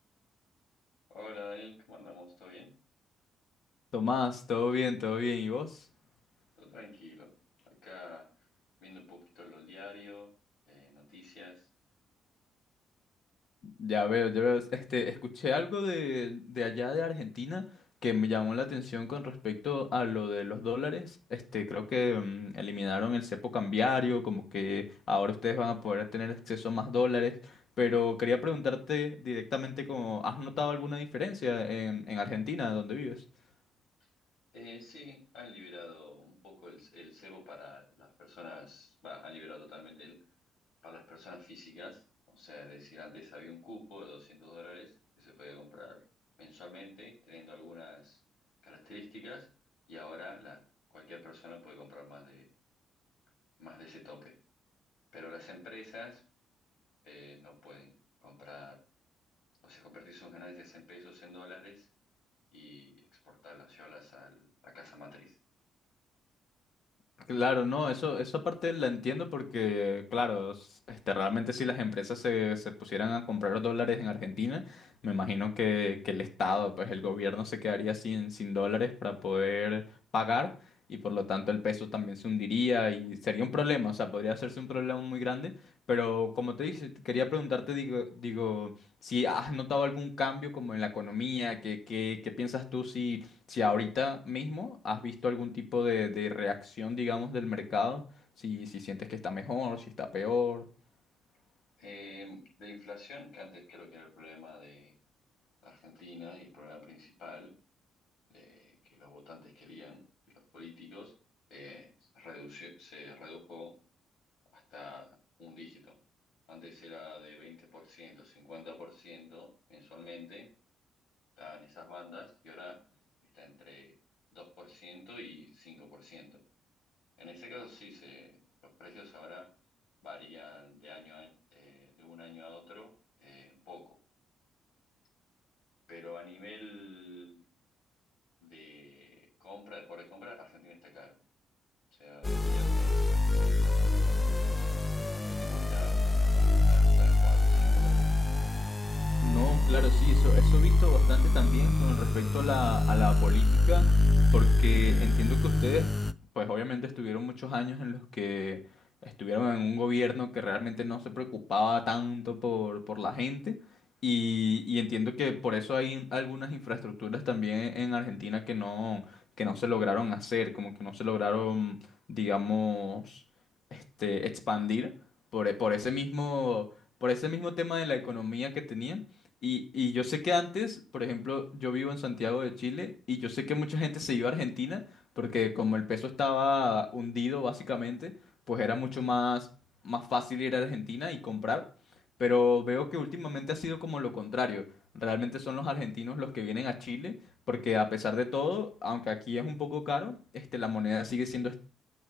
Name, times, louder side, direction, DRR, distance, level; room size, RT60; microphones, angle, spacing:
voice 1, 1.1-2.7 6.6-7.3 7.7-8.3 8.8-10.3 10.7-11.7 34.5-40.2 40.8-42.0 42.3-46.0 46.4-48.2 48.6-49.5 49.9-50.6 50.9-52.5 53.6-54.3 55.1-56.2 57.0-57.9 58.2-58.8 59.6-61.9 62.5-65.4 101.8-104.9 105.6-107.5 108.3-110.0 110.5-111.1 111.5-113.7 114.5-115.1 115.4-115.9 116.5-120.5 121.4-122.8 123.3-123.9 124.3-126.4 127.2-128.4 128.8-129.5 130.0-132.9 133.2-134.0 135.9-137.4 138.4-141.2 141.9-143.1 144.5-146.0 146.4-148.2, left 3 dB, 65° left, 1 dB, 6.1 m, -49 dB
voice 2, 3.9-5.8 13.8-17.6 18.0-33.2 67.3-79.8 80.1-80.5 80.9-85.5 85.9-88.7 89.0-98.1 98.4-100.6 149.2-155.9 156.4-158.7 159.0-163.6 164.0-171.8 172.1-173.2 173.7-174.9 175.3-176.7 177.0-179.0 179.4-184.8 185.2-188.1 188.5-189.5 189.8-191.6 192.2-194.7 194.9-197.2 197.5-201.5, left 5 dB, 50° left, 5 dB, 2.0 m, -32 dB
sound 1, 142.2-156.1, left 2 dB, 15° left, 0.5 m, -24 dB
9.4 x 6.7 x 6.5 m, 0.38 s
cardioid pair, 160°, 0 cm